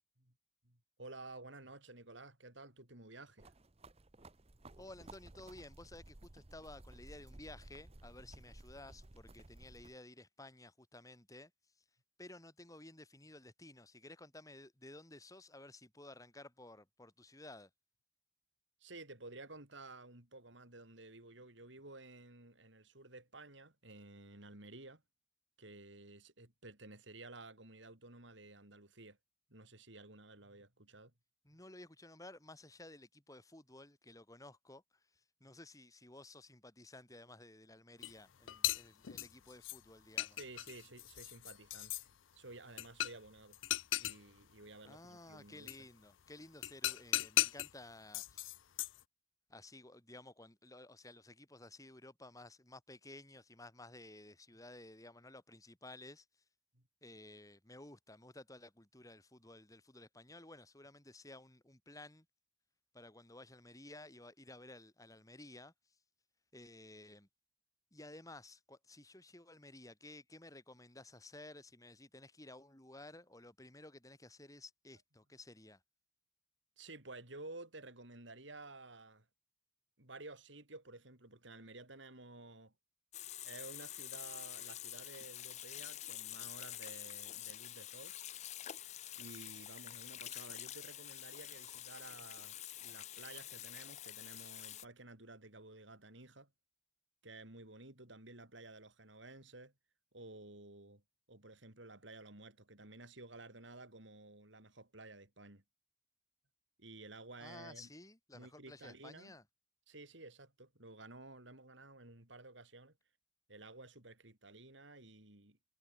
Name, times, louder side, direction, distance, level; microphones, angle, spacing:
voice 1, 0.6-3.5 18.8-25.0 25.6-29.2 29.5-31.1 40.4-43.6 44.0-45.7 56.7-56.8 76.8-79.3 80.0-82.7 83.4-88.2 89.2-96.5 97.2-99.7 100.1-101.0 101.3-105.6 106.8-107.9 108.3-109.3 109.9-113.0 113.5-115.6, right 2 dB, 70° right, 5.0 m, -53 dB
sound 1, 3.4-10.0, right 2 dB, 30° right, 1.1 m, -56 dB
voice 2, 4.8-11.8 12.2-17.7 31.4-40.4 44.8-48.4 49.5-56.3 57.0-62.3 62.9-66.0 66.5-67.3 67.9-75.8 107.4-109.4, left 2 dB, 20° left, 3.7 m, -55 dB
forks knifes dish, 38.0-38.1 38.5-39.8 40.2-42.0 42.8-43.3 43.5-44.2 45.7-45.8 46.6-47.7 48.1-49.0, left 14 dB, 90° left, 0.6 m, -36 dB
Water tap faucet / Sink (filling or washing), 83.1-94.8, left 13 dB, 35° left, 0.4 m, -47 dB
head